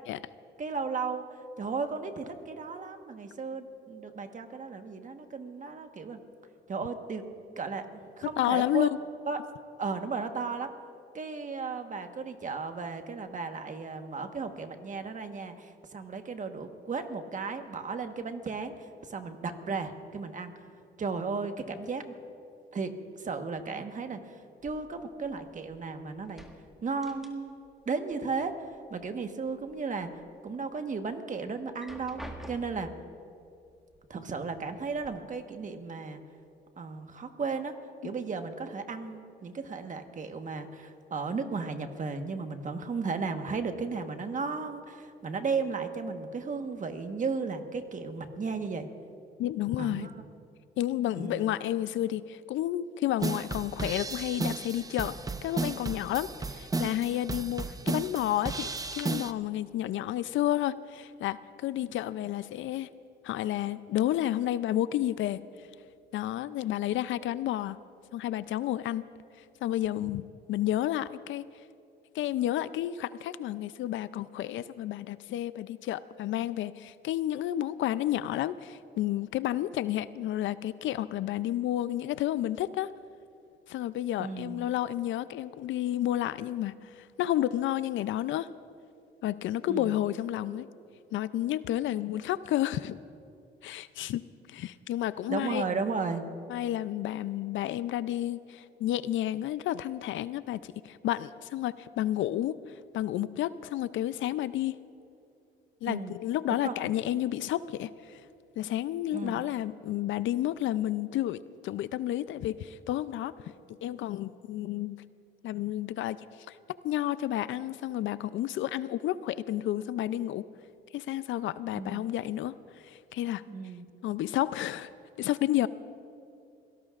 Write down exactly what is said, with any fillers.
Yeah. Cái lâu lâu trời ơi con nít thì thích cái đó lắm, mà ngày xưa được bà cho cái đó làm gì đó nó kinh nó, nó kiểu là trời ơi điều gọi là không to lắm luôn. Ờ đúng rồi, nó to lắm. Cái uh, bà cứ đi chợ về cái là bà lại uh, mở cái hộp kẹo mạch nha đó ra nha, xong lấy cái đôi đũa quết một cái bỏ lên cái bánh tráng, xong mình đập ra cái mình ăn. Trời ơi cái cảm giác thiệt sự là các em thấy là chưa có một cái loại kẹo nào mà nó lại ngon đến như thế. Mà kiểu ngày xưa cũng như là cũng đâu có nhiều bánh kẹo đến mà ăn đâu, cho nên là thật sự là cảm thấy đó là một cái kỷ niệm mà uh, khó quên đó. Kiểu bây giờ mình có thể ăn những cái thể loại kẹo mà ở nước ngoài nhập về, nhưng mà mình vẫn không thể nào mà thấy được cái nào mà nó ngon, mà nó đem lại cho mình một cái hương vị như là cái kẹo mạch nha như vậy. Đúng rồi. Nhưng bằng vậy ngoại em ngày xưa thì cũng khi mà ngoại còn khỏe là cũng hay đạp xe đi chợ, các lúc em còn nhỏ lắm là hay đi mua cái bánh bò á chị, cái bánh bò mà ngày nhỏ nhỏ ngày xưa thôi, là cứ đi chợ về là sẽ hỏi là đố là hôm nay bà mua cái gì về đó, thì bà lấy ra hai cái bánh bò, xong hai bà cháu ngồi ăn. Xong bây giờ mình nhớ lại cái cái em nhớ lại cái khoảnh khắc mà ngày xưa bà còn khỏe, xong rồi bà đạp xe, bà đi chợ, bà mang về cái những cái món quà nó nhỏ lắm, cái bánh chẳng hạn, rồi là cái kẹo, hoặc là bà đi mua những cái thứ mà mình thích đó. Xong rồi bây giờ ừ. em lâu lâu em nhớ cái em cũng đi mua lại, nhưng mà nó không được ngon như ngày đó nữa, và kiểu nó cứ bồi hồi trong lòng ấy, nói nhắc tới là muốn khóc cơ. Nhưng mà cũng đúng may, rồi đúng rồi may là bà bà em ra đi nhẹ nhàng á, rất là thanh thản á. Bà chỉ bận xong rồi bà ngủ bà ngủ một giấc, xong rồi cái sáng bà đi là ừ. lúc đó là cả nhà em như bị sốc vậy. Là sáng lúc ừ. đó là bà đi mất là mình chưa bị, chuẩn bị tâm lý, tại vì tối hôm đó em còn làm gọi là cắt nho cho bà ăn, xong rồi bà còn uống sữa, ăn uống rất khỏe bình thường, xong bà đi ngủ. Cái sáng sau gọi bà bà không dậy nữa, cái là ừ. bị sốc bị sốc đến giờ.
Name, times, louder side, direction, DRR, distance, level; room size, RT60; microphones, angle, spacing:
voice 1, 0.6-1.2 1.6-6.2 6.7-7.2 7.6-8.9 9.2-9.4 9.8-10.7 11.1-18.7 19.0-20.5 21.0-22.0 22.7-22.9 23.2-24.2 24.6-26.4 26.8-27.5 27.8-28.5 28.9-30.1 30.4-32.2 32.5-32.9 34.1-36.2 36.8-37.7 38.0-48.9 49.8-50.1 51.2-51.5 84.2-84.7 89.7-89.9 95.3-96.2 105.9-106.2 106.5-106.9 109.1-109.4 121.8-122.1 123.5-123.8, right 4 dB, 40° right, 6 dB, 1.3 m, -35 dB
voice 2, 8.4-8.9 38.0-38.1 49.4-50.1 50.8-55.2 55.4-62.9 63.2-65.4 66.1-67.8 68.1-69.0 69.6-71.4 72.1-82.9 83.7-88.5 89.2-90.7 91.1-93.0 93.6-94.2 94.5-95.7 96.5-102.6 102.9-104.8 105.8-108.2 108.6-113.3 113.8-115.0 115.4-116.2 116.5-116.6 116.8-120.4 120.9-122.5 122.8-123.4 124.0-124.9 125.2-125.7, left 13 dB, 75° left, 16 dB, 0.5 m, -31 dB
sound 1, 24.6-25.9 26.2-27.8 28.1-29.1 29.5-30.2 30.7-30.8 31.6-33.0 33.9-34.0 34.5-35.1, equal, ahead, 1.6 m, -48 dB
Rock drum beats various, 53.2-59.3, right 3 dB, 20° right, 0.6 m, -34 dB
27.0 x 17.5 x 2.5 m, 2.6 s
cardioid pair, 90°, 20 cm